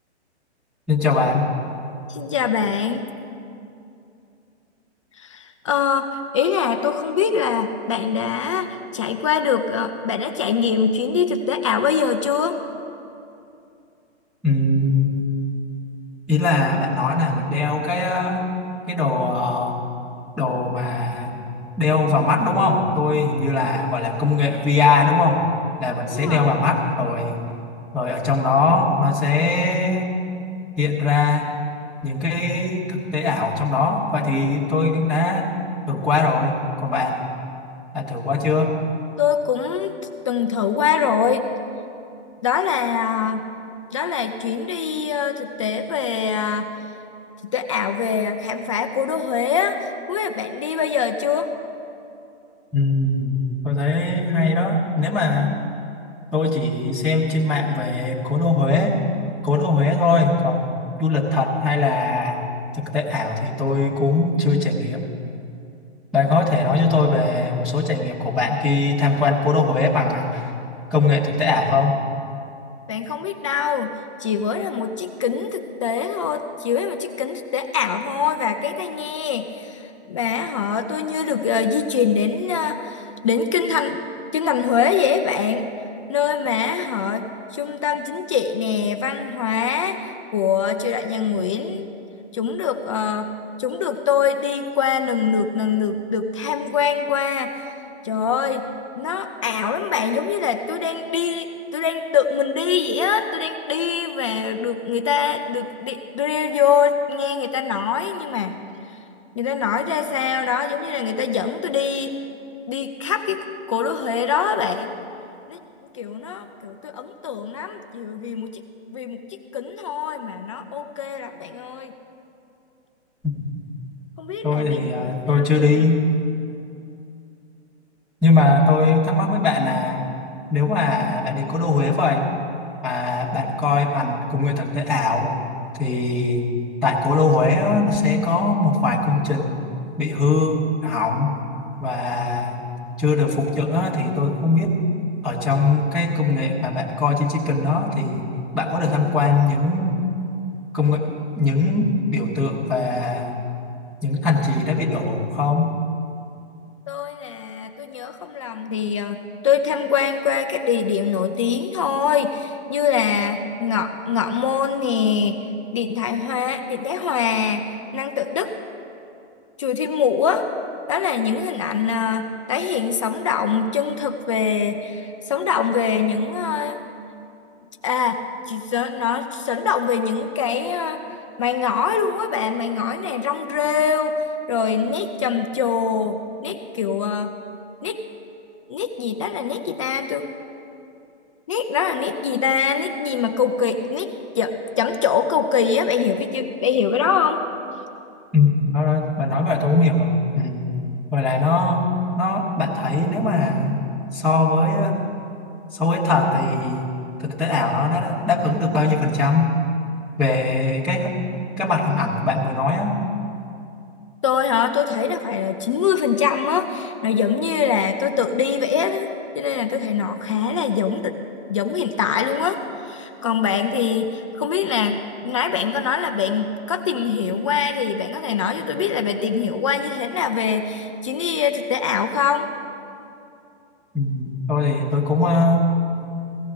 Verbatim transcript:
Xin chào bạn. Xin chào bạn. Ờ, Ý là tôi không biết là bạn đã trải qua được, ờ, bạn đã trải nghiệm chuyến đi thực tế ảo bao giờ chưa? Ừm, ý là bạn nói là mình đeo cái ờ, cái đồ ờ, đồ mà đeo vào mắt đúng không? Tôi hình như là gọi là công nghệ vê rờ đúng không? Là mình Đúng sẽ đeo rồi. vào mắt rồi rồi ở trong đó nó sẽ hiện ra những cái thực tế ảo trong đó. Vậy thì tôi cũng đã thử qua rồi. Còn bạn đã thử qua chưa? Tôi cũng từng thử qua rồi. Đó là đó là chuyến đi ờ, thực tế về ờ, thực tế ảo về khám phá cố đô Huế á. Không biết là bạn đi bao giờ chưa? Ừm, tôi thấy hay đó. Nếu mà tôi chỉ xem trên mạng về cố đô Huế cố đô Huế thôi, còn du lịch thật hay là thực tế ảo thì tôi cũng chưa trải nghiệm. Bạn có thể nói cho tôi về một số trải nghiệm của bạn khi tham quan cố đô Huế bằng công nghệ thực tế ảo không? Bạn không biết đâu, chỉ với là một chiếc kính thực tế thôi, chỉ với một chiếc kính thực tế ảo thôi và cái tai nghe. Và họ tôi như được ờ, di chuyển đến ờ, đến kinh thành kinh thành Huế vậy á bạn, nơi mà họ trung tâm chính trị nè, văn hóa của triều đại nhà Nguyễn. Chúng được ờ, chúng được tôi đi qua lần lượt lần lượt được tham quan qua. Trời ơi, nó ảo lắm bạn, giống như là tôi đang đi tôi đang tự mình đi vậy á, tôi đang đi và được người ta được đi, tôi đi vô nghe người ta nói, nhưng mà người ta nói ra sao đó giống như là người ta dẫn tôi đi đi khắp cái cố đô Huế đó á bạn. Nó, kiểu nó kiểu tôi ấn tượng lắm, chỉ vì một chiếc vì một chiếc kính thôi mà nó ok lắm bạn ơi. Không biết là Tôi thì bạn à, tôi sao? chưa đi, nhưng mà tôi thắc mắc với bạn là nếu mà bạn đi cố đô Huế vậy mà bạn coi bằng công nghệ thực tế ảo thì tại cố đô Huế á, nó sẽ có một vài công trình bị hư hỏng và chưa được phục dựng á, thì tôi không biết ở trong cái công nghệ mà bạn coi trên chiếc kính đó thì bạn có được tham quan những công nghệ, những biểu tượng và những thành trì đã bị đổ không? Tôi là tôi nhớ không lầm thì ờ, tôi tham quan qua các địa điểm nổi tiếng thôi, như là Ngọ Ngọ Môn nè, Điện Thái Hòa, Điện Thái Hòa, Năng Tự Đức, Chùa Thiên Mụ á. Đó là những hình ảnh ờ, tái hiện sống động chân thực về sống động về những ờ, à chỉ sợ- nó sống động về những cái ờ, mái ngói luôn á bạn, mái ngói này rong rêu, rồi nét trầm trồ, nét kiểu ờ, nét nét gì đó là nét gì ta, tôi nét đó là nét gì ta, nét gì mà cầu kỳ, nét chấm, chấm trổ cầu kỳ á, bạn hiểu cái chữ bạn hiểu cái đó không? Ừ, nó, bạn nói vậy tôi cũng hiểu. Ừ. Vậy là nó nó bạn thấy nếu mà so với so với thật thì thực tế ảo nó đã đáp ứng được bao nhiêu phần trăm về cái cái mặt hình ảnh bạn vừa nói á? Tôi hả, tôi thấy là phải là chín mươi phần trăm á, nó giống như là tôi tự đi vậy á, cho nên là tôi thấy nó khá là giống giống hiện tại luôn á. Còn bạn thì không biết là nãy bạn có nói là bạn có tìm hiểu qua, thì bạn có thể nói cho tôi biết là bạn tìm hiểu qua như thế nào về chuyến đi thực tế ảo không? Ừ. Tôi thì tôi cũng ờ,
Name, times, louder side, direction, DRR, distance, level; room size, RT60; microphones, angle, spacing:
voice 1, 0.9-1.5 14.4-15.3 16.3-18.5 18.9-19.8 20.4-21.4 21.8-25.5 25.8-27.4 27.9-30.1 30.8-31.5 32.0-35.5 35.9-37.3 37.9-38.8 52.7-55.6 56.3-59.0 59.4-62.4 62.8-65.0 66.1-70.5 70.9-72.0 123.2-123.5 124.4-126.0 128.2-130.1 130.5-132.3 132.8-135.3 135.8-136.4 136.8-139.7 140.0-141.3 141.8-142.6 143.0-144.8 145.2-148.3 148.5-150.0 150.7-151.1 151.4-153.4 154.0-155.7 198.3-200.7 201.1-201.9 202.2-203.8 204.1-205.0 205.7-206.9 207.2-209.5 210.2-211.2 211.6-213.0 233.9-235.7, left 3 dB, ahead, -7 dB, 1.3 m, -20 dB
voice 2, 2.1-3.1 5.2-12.6 26.1-26.6 39.2-39.9 40.3-41.5 42.4-43.4 43.9-46.7 47.5-51.5 72.9-73.9 74.2-84.0 84.3-85.7 86.1-87.3 87.5-91.9 92.3-93.3 93.6-97.8 98.0-98.6 99.0-108.6 108.9-109.0 109.4-112.2 112.7-115.0 115.5-115.6 115.9-118.5 118.9-121.9 124.2-125.9 156.9-165.4 165.7-168.5 169.6-170.5 170.9-176.8 177.8-178.2 178.5-181.0 181.4-184.2 184.5-186.2 186.4-187.3 187.8-188.0 188.7-190.3 191.5-197.4 214.2-219.1 219.3-221.1 221.5-232.5, left 7 dB, 30° left, 6 dB, 0.4 m, -23 dB
16.5 x 14.5 x 3.7 m, 2.6 s
hypercardioid pair, 145°, 34 cm